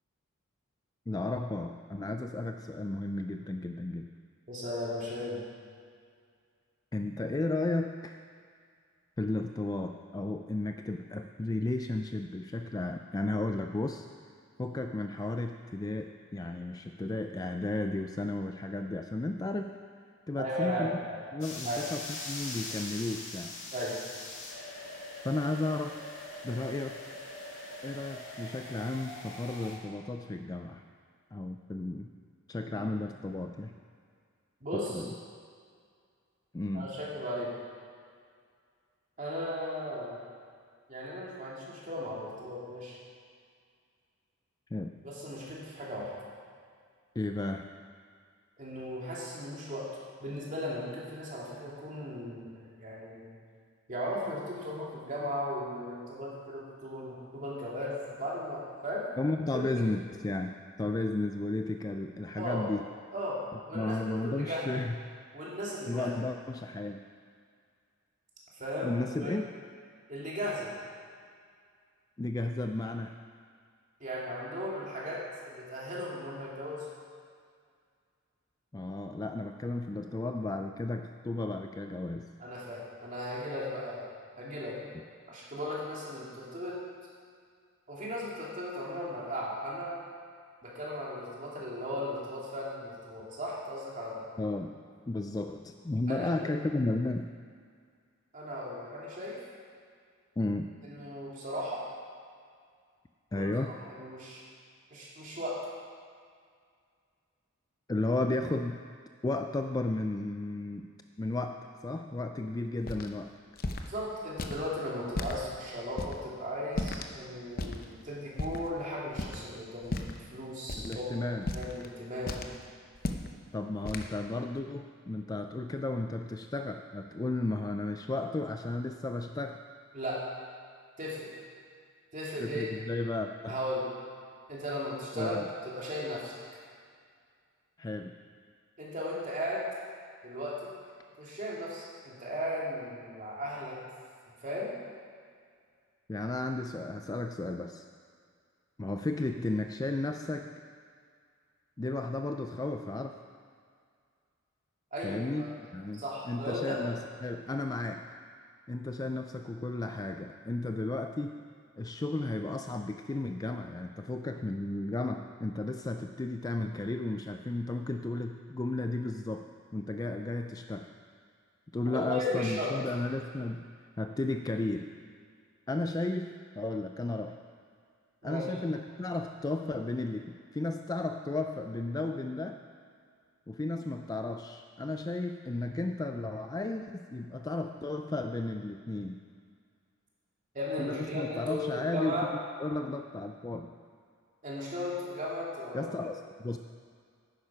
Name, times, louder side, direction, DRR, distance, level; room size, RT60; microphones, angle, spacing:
voice 1, 1.1-4.1 6.9-8.2 9.2-14.1 14.6-19.7 20.3-21.0 21.3-23.5 24.9-26.0 26.4-27.0 27.8-30.8 31.3-32.1 32.5-33.7 34.7-35.1 36.5-36.9 44.7-44.9 47.2-47.6 59.2-62.8 63.7-65.0 65.9-67.0 68.8-69.5 72.2-73.1 78.7-82.2 94.4-94.8 95.1-97.3 100.4-100.7 103.3-103.8 107.9-108.8 109.2-110.9 111.2-113.3 120.8-121.5 123.5-129.6 132.4-133.6 135.2-135.5 137.8-138.1 146.1-147.9 148.8-150.6 151.8-153.2 155.0-158.1 158.7-161.4 161.8-170.9 171.7-173.7 174.0-174.9 175.7-177.4 178.2-182.6 183.5-189.2 190.8-192.2 192.6-193.7 195.7-196.6, left 2 dB, 20° left, 6 dB, 0.3 m, -34 dB
voice 2, 4.5-5.4 20.4-21.2 21.6-21.8 23.7-23.9 32.6-33.0 34.6-35.0 36.7-37.5 39.2-40.2 40.9-43.0 45.0-46.1 48.6-49.9 50.2-53.2 53.9-59.1 59.5-59.9 62.4-62.7 63.1-63.4 63.7-64.7 65.3-66.1 68.6-68.9 69.2-69.3 70.1-70.7 74.0-76.8 82.4-84.1 84.4-84.8 85.3-86.8 87.9-90.0 90.6-94.2 96.1-96.5 98.3-99.4 100.8-101.8 103.4-103.5 103.9-104.4 104.9-105.6 113.9-121.1 121.5-122.4 129.9-130.2 131.0-131.3 132.1-132.7 133.5-133.8 134.5-135.3 135.6-136.3 138.8-139.7 140.2-140.7 141.2-143.8 144.4-144.7 154.9-155.5 155.9-156.8 171.9-172.7 178.2-178.5 190.5-192.3 194.4-196.1, left 1 dB, 40° right, -5 dB, 2.6 m, -36 dB
sound 1, 21.4-29.8, left 2 dB, 65° left, 2.2 m, -42 dB
sound 2, 112.9-113.1 113.6-113.9 114.4-114.6 115.1-115.4 116.0-116.2 116.7-117.1 117.6-117.8 118.4-118.7 119.1-119.5 119.8-120.2 120.7-120.9 121.5-121.9 122.3-122.6 122.9-123.3 123.9-124.1, left 2 dB, 45° left, 0.7 m, -35 dB
9.9 x 8.9 x 5.8 m, 2.1 s
head